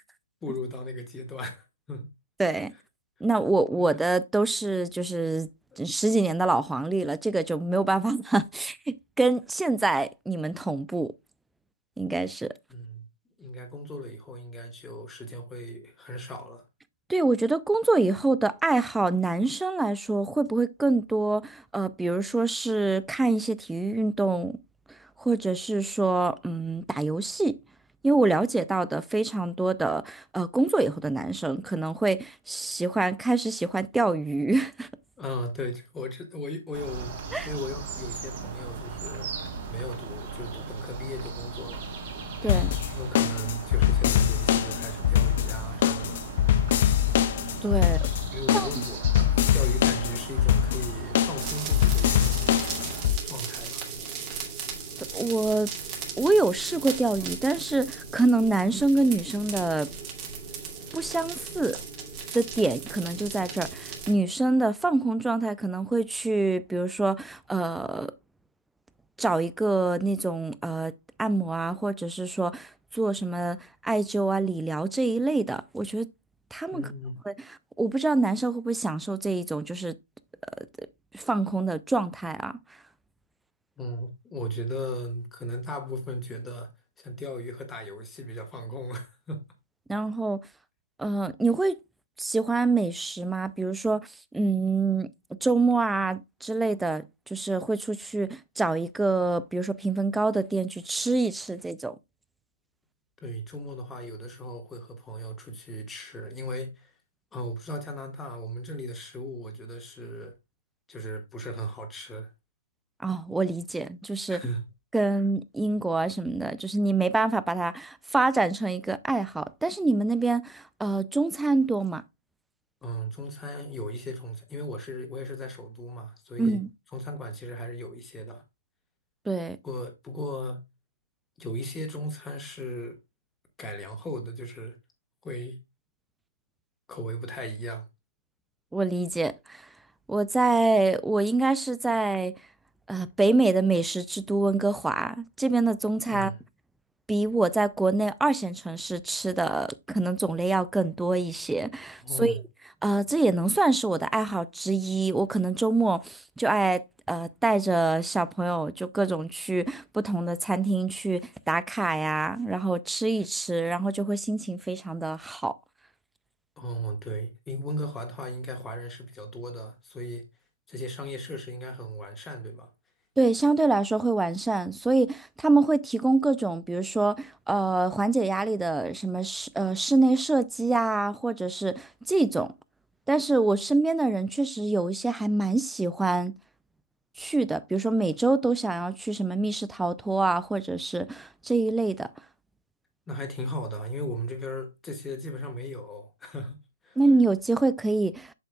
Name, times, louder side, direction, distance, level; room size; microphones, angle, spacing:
voice 1, 0.4-2.1 3.8-3.9 12.7-13.1 13.4-16.6 35.2-37.2 37.4-39.3 39.7-42.0 42.9-46.2 47.7-47.9 48.3-52.5 53.2-53.9 76.7-77.2 83.8-86.7 87.0-89.4 103.2-106.9 107.3-110.3 110.9-112.3 114.3-114.7 122.8-126.6 126.9-128.4 129.6-130.7 131.4-133.0 133.6-134.8 135.2-135.6 136.9-137.9 146.1-146.4 152.0-152.4 166.6-170.2 170.7-172.7 193.1-197.0, equal, 10° left, 1.8 m, -36 dB
voice 2, 2.4-2.7 3.2-5.5 5.8-11.1 12.0-12.5 17.1-24.6 25.2-27.6 28.0-34.9 37.3-37.5 42.4-42.7 47.6-48.0 48.5-48.8 55.0-55.7 56.2-59.9 60.9-61.8 62.3-68.1 69.2-70.9 71.2-73.6 73.8-76.1 76.5-76.9 77.2-77.3 77.8-79.9 81.1-82.5 89.9-90.4 91.0-91.8 92.2-94.1 94.3-97.0 97.3-102.0 113.0-114.4 114.9-122.0 126.4-126.7 129.3-129.6 138.7-139.6 140.1-142.3 142.9-146.3 147.1-152.4 152.8-165.6 173.2-182.5 183.1-186.3 187.2-192.1 197.0-198.3, right 3 dB, 5° right, 0.4 m, -26 dB
sound 1, 36.7-53.1, right 4 dB, 45° right, 3.4 m, -37 dB
sound 2, 42.5-53.2, left 11 dB, 45° left, 0.6 m, -23 dB
sound 3, 51.4-64.1, right 6 dB, 30° right, 2.4 m, -37 dB
8.0 x 6.7 x 2.4 m
figure-of-eight pair, 130°, 0 cm